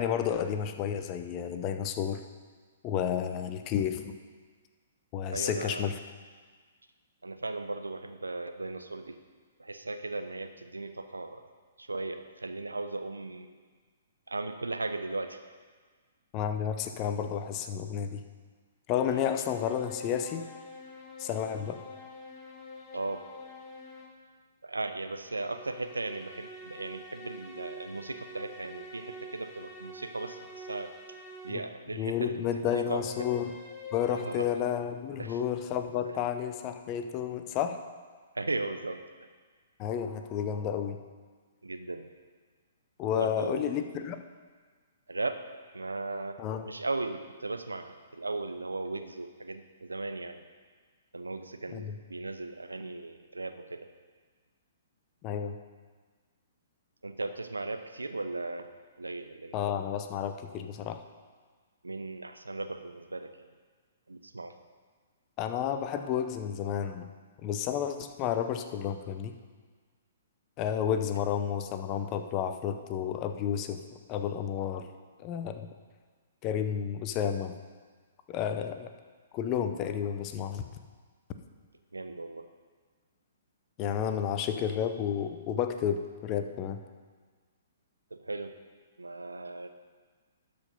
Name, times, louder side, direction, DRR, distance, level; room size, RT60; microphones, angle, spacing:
voice 1, 0.0-2.2 2.8-4.1 5.1-5.9 16.3-18.2 18.9-20.4 21.2-21.8 31.5-31.6 32.0-33.5 33.9-37.8 39.8-41.0 43.0-44.2 46.4-46.7 51.7-51.9 55.2-55.6 59.5-61.0 65.4-67.1 67.4-69.3 70.6-73.8 74.1-74.9 75.2-75.7 76.4-77.5 78.3-78.9 79.3-80.7 83.8-86.8, left 8 dB, 30° left, 8 dB, 0.7 m, -31 dB
voice 2, 5.3-5.9 7.2-9.2 9.6-11.4 11.8-13.5 14.3-15.4 19.1-19.3 22.9-23.2 24.6-30.9 31.4-33.4 34.1-34.5 35.2-35.4 38.3-39.0 41.6-42.1 43.2-44.0 45.1-45.4 45.7-50.4 51.1-53.9 57.0-58.7 59.0-59.5 61.8-63.5 64.1-64.6 81.9-82.5 88.1-88.5 89.0-89.7, right 2 dB, 85° right, 8 dB, 0.7 m, -37 dB
sound 1, 18.9-24.3 25.3-31.8 32.8-34.4, left 1 dB, 10° left, 1.5 m, -47 dB
12.5 x 5.3 x 5.4 m, 1.5 s
figure-of-eight pair, 120°, 0 cm